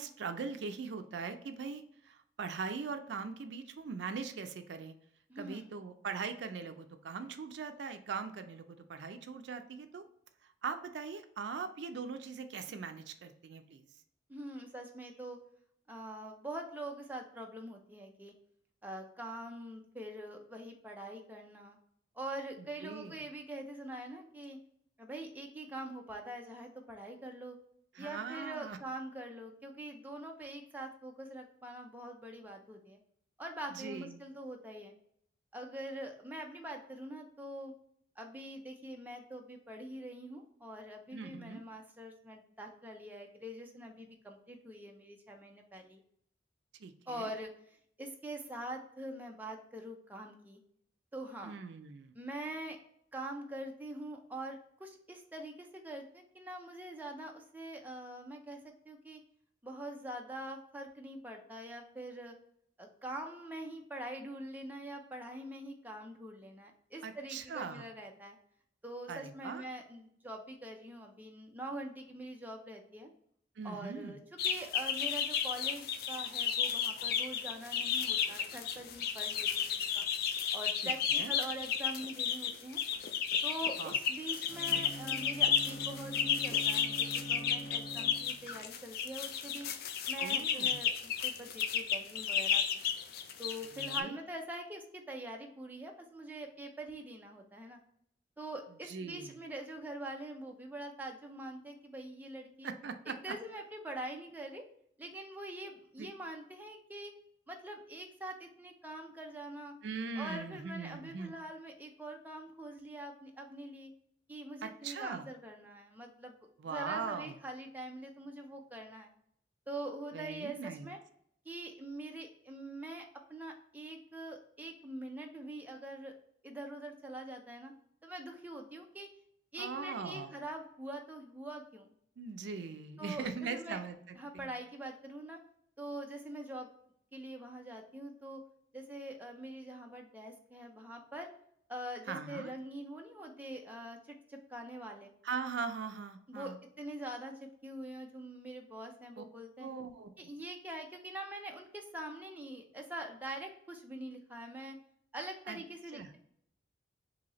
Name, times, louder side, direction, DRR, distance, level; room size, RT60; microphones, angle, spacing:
voice 1, 0.0-4.9 5.4-10.0 10.6-13.9 22.6-23.2 27.9-28.8 33.7-34.1 41.1-41.6 46.8-47.3 51.4-52.1 67.0-67.9 69.1-69.6 73.6-74.2 80.8-81.3 83.8-84.0 84.7-84.9 90.2-90.8 93.8-94.2 98.9-99.3 102.6-103.3 106.0-106.1 109.8-111.4 114.6-115.3 116.6-117.3 120.1-120.9 129.6-130.3 132.2-134.5 142.1-142.5 145.2-146.5 149.2-149.3 149.6-150.3 155.5-155.6 155.9-156.1, right 5 dB, 80° right, 8 dB, 0.4 m, -41 dB
voice 2, 5.3-5.6 14.3-15.4 15.9-18.3 18.8-21.8 22.1-24.6 25.0-27.6 28.0-33.0 33.4-34.9 35.5-37.7 38.2-46.0 47.1-50.6 51.1-51.5 52.1-52.8 53.1-59.2 59.6-62.3 62.8-68.4 68.8-73.1 73.6-74.2 74.4-80.1 80.5-82.8 83.4-89.7 90.1-92.8 93.4-97.8 98.4-102.7 103.1-104.6 105.0-107.1 107.5-109.7 110.2-113.9 114.3-116.4 116.7-119.1 119.7-121.0 121.4-123.0 123.3-126.1 126.4-127.7 128.0-129.1 129.5-131.9 133.0-133.8 134.2-135.4 135.8-136.7 137.1-138.4 138.7-141.3 141.7-145.1 146.3-149.7 150.2-154.8 155.1-156.2, right 1 dB, 10° right, 2 dB, 0.5 m, -44 dB
sound 1, 74.4-94.0, left 8 dB, 55° left, 0.4 m, -33 dB
Bowed string instrument, 84.5-88.7, right 1 dB, 35° left, 1.3 m, -45 dB
4.1 x 2.7 x 2.9 m, 0.67 s
head